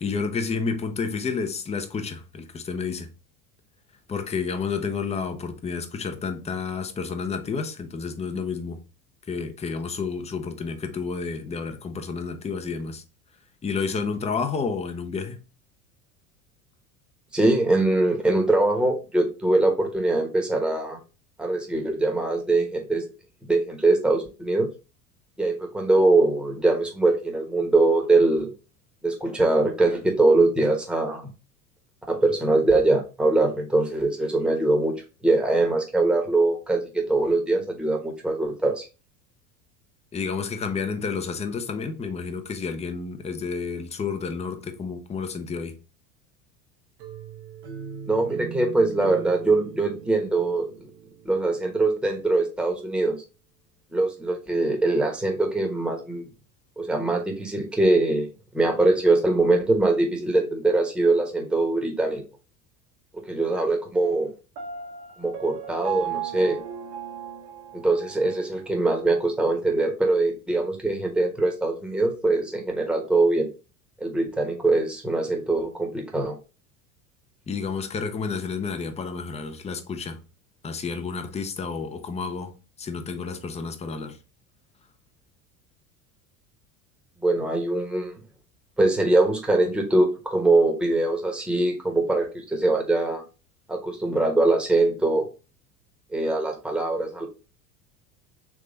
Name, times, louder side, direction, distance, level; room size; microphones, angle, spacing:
voice 1, 0.0-3.1 4.1-8.8 9.3-13.0 13.6-15.4 40.1-45.8 77.5-80.2 80.6-84.2, left 5 dB, 15° left, 0.6 m, -30 dB
voice 2, 17.3-21.0 21.4-23.0 23.5-24.7 25.4-28.5 29.0-31.3 32.1-34.9 35.2-38.9 48.1-50.7 51.2-53.2 53.9-56.2 56.8-58.3 58.5-62.2 63.3-64.3 65.2-66.6 67.7-73.5 74.0-76.3 87.2-88.2 88.8-93.2 93.7-95.3 96.1-97.3, right 2 dB, ahead, 1.0 m, -22 dB
sound 1, 47.0-51.9, right 8 dB, 80° right, 1.2 m, -40 dB
Piano, 64.6-68.4, right 9 dB, 60° right, 1.3 m, -35 dB
3.5 x 3.2 x 3.9 m
hypercardioid pair, 80°, 44 cm